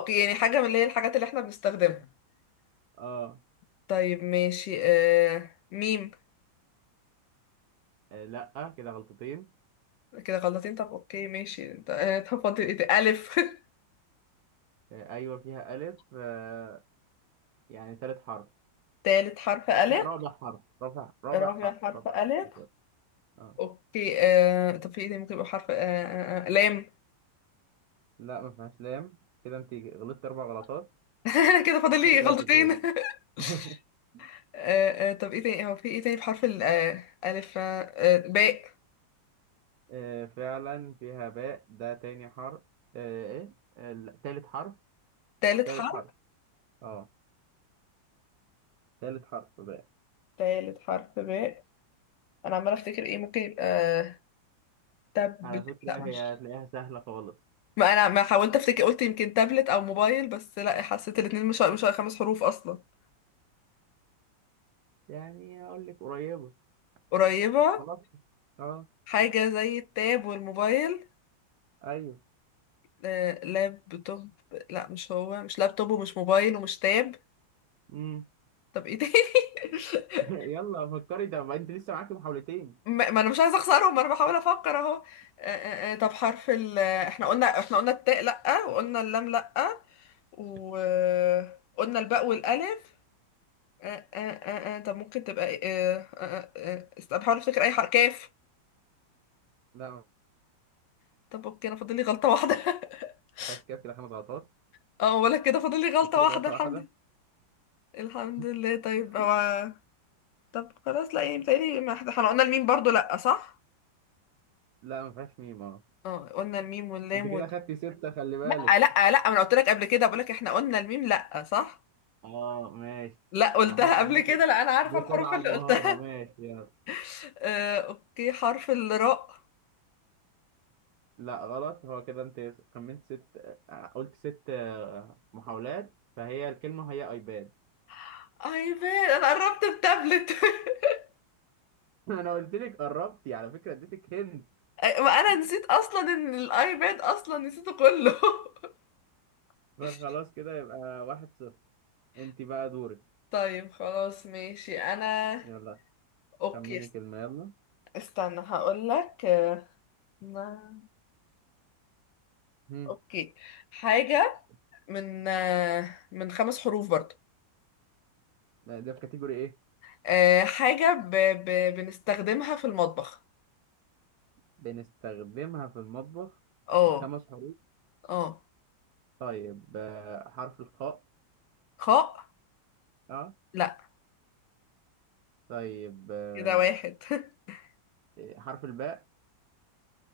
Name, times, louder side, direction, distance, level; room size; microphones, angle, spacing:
voice 1, 0.0-2.0 3.9-6.1 10.1-13.6 19.0-20.1 21.3-22.5 23.6-26.9 31.2-33.7 34.2-38.7 45.4-46.0 50.4-51.6 52.4-54.2 55.1-56.2 57.8-62.8 67.1-67.8 69.1-71.0 73.0-77.2 78.7-80.3 82.9-89.8 90.4-92.8 93.8-96.8 97.1-98.3 101.3-103.1 103.4-103.6 105.0-106.8 107.9-109.7 110.5-113.5 116.0-117.4 118.4-121.7 123.3-126.0 126.9-129.4 137.9-141.0 144.8-148.7 149.8-149.9 153.3-155.4 156.4-156.8 157.9-159.6 160.2-160.8 163.1-164.4 164.9-167.1 170.0-173.2 176.7-177.0 178.1-178.4 181.8-182.2 183.5-183.8 186.4-187.6, left 10 dB, 70° left, 1.3 m, -26 dB
voice 2, 3.0-3.4 8.1-9.5 14.9-16.8 17.7-18.5 19.9-22.2 22.6-22.7 23.4-23.6 28.2-29.2 29.4-30.9 32.0-32.7 33.4-33.8 34.1-34.3 39.9-42.6 42.9-44.8 45.7-46.1 46.8-47.1 49.0-49.8 55.4-57.4 65.1-66.5 67.8-68.0 68.6-68.9 71.8-72.2 77.9-78.3 80.2-82.8 99.7-100.0 103.4-104.5 106.2-106.9 108.4-108.5 109.0-109.3 114.8-115.8 117.1-118.7 122.2-123.2 123.6-124.4 124.9-126.7 131.2-135.9 136.2-137.5 142.1-144.5 145.3-145.4 149.8-151.6 152.2-153.0 155.4-155.8 156.5-157.5 162.7-162.9 168.7-169.6 174.6-176.4 176.9-177.5 179.2-181.0 183.1-183.3 185.5-186.6 188.2-189.0, right 9 dB, 70° right, 0.9 m, -38 dB
3.5 x 2.0 x 4.0 m
omnidirectional pair, 2.1 m